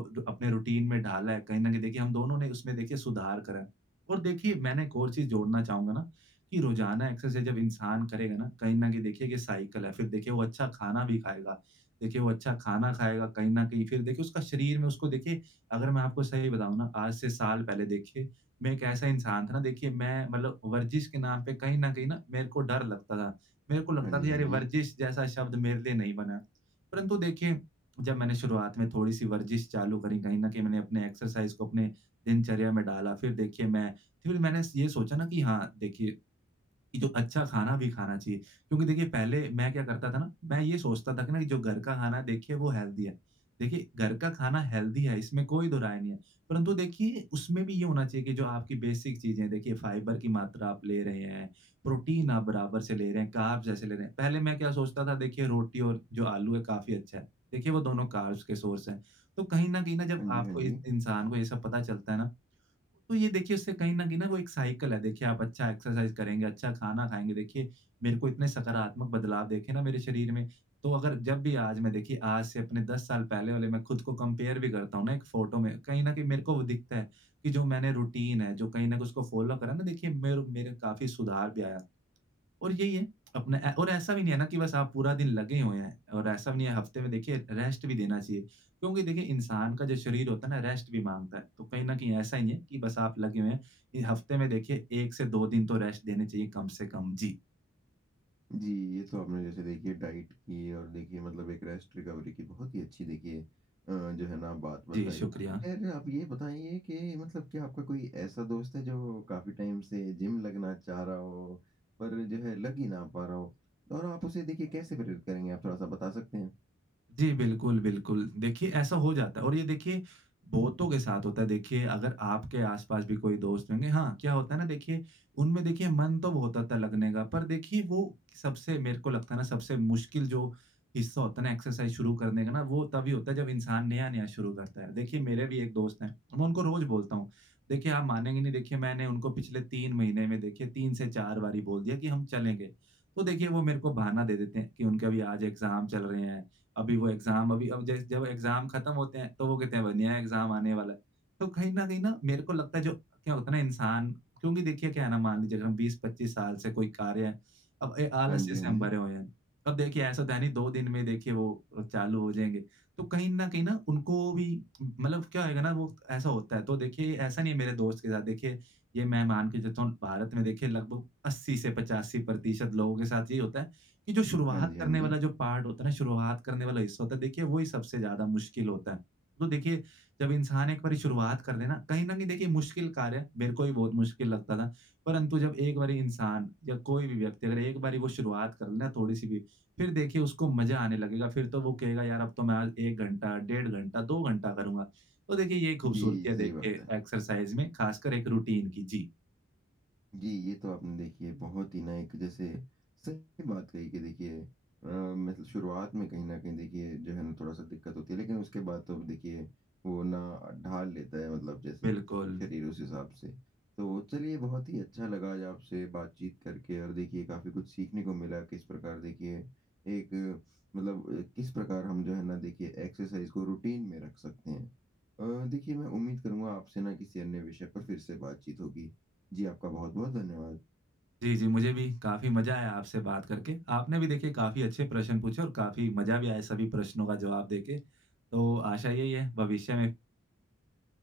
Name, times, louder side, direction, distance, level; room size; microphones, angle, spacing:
voice 1, 0.0-3.7 4.1-6.0 6.5-11.5 12.0-15.4 15.7-18.3 18.6-23.3 23.7-26.4 26.9-27.6 28.0-31.9 32.3-33.9 34.2-36.1 36.9-38.4 38.7-43.1 43.6-46.2 46.5-51.5 51.8-57.2 57.5-59.0 59.4-62.3 63.1-67.7 68.0-70.5 70.8-77.0 77.4-81.8 82.6-83.1 83.3-88.4 88.8-91.4 91.7-93.6 93.9-97.3 104.9-105.6 117.2-120.2 120.4-125.0 125.4-128.1 128.4-130.5 130.9-137.3 137.7-142.7 143.2-146.4 146.8-150.9 151.4-152.9 153.3-154.1 154.4-157.3 157.8-159.2 159.7-162.6 163.1-168.6 168.9-173.7 174.1-179.0 179.4-179.8 180.2-184.7 185.1-189.4 189.8-194.8 195.3-199.1 211.8-212.4 231.2-237.8 238.3-239.9, right 2 dB, 60° right, 0.8 m, -31 dB
voice 2, 24.0-24.7 60.2-60.8 98.5-103.4 103.9-105.2 105.6-111.6 112.0-113.5 113.9-116.5 158.3-158.9 174.5-175.1 195.8-196.9 200.1-202.6 203.0-204.5 204.8-209.5 209.8-212.0 212.4-213.4 213.8-219.5 219.8-220.4 220.7-224.7 225.2-228.9 229.3-230.6, right 2 dB, 20° right, 0.6 m, -38 dB
3.6 x 2.8 x 2.5 m
head